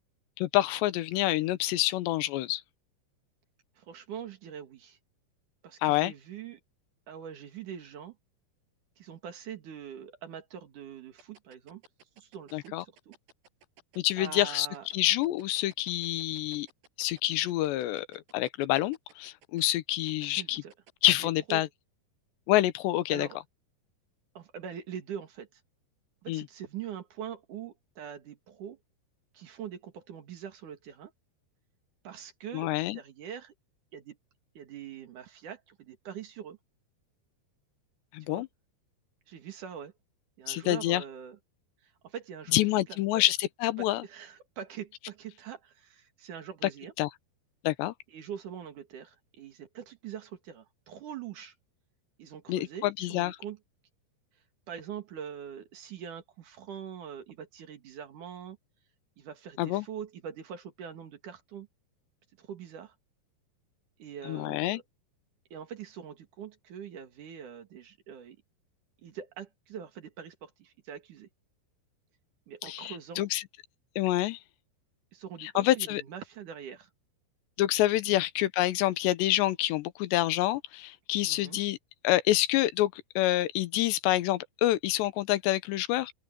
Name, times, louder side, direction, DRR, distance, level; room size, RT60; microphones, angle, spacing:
voice 1, 0.4-2.6 5.8-6.1 12.5-12.8 14.0-14.7 14.9-16.7 17.0-20.6 21.0-21.7 22.5-23.3 26.3-26.4 32.5-33.0 38.1-38.5 40.5-41.0 42.5-44.0 47.0-47.1 47.6-47.9 52.5-53.4 59.6-59.9 64.2-64.8 72.6-73.4 74.0-74.4 75.4-76.0 77.6-81.8 82.0-86.1, left 15 dB, 85° left, 3.1 m, -27 dB
voice 2, 3.8-5.0 5.6-6.6 7.1-8.2 9.0-11.8 12.2-13.1 14.2-14.8 20.2-20.7 21.2-21.6 23.1-23.4 24.3-25.6 26.2-28.8 29.3-31.1 32.0-33.5 33.9-34.2 34.5-36.6 38.2-38.4 39.3-39.9 40.4-41.4 42.0-43.2 43.8-46.9 48.1-51.5 52.2-53.6 54.7-58.6 59.2-61.7 62.4-62.9 64.0-64.8 65.5-68.4 69.0-71.3 72.5-73.3 75.1-76.9 78.1-78.2 81.2-81.6, right 8 dB, 55° right, 3.0 m, -43 dB
sound 1, 11.2-21.4, right 5 dB, 75° right, 8.0 m, -56 dB
open air
omnidirectional pair, 4.9 m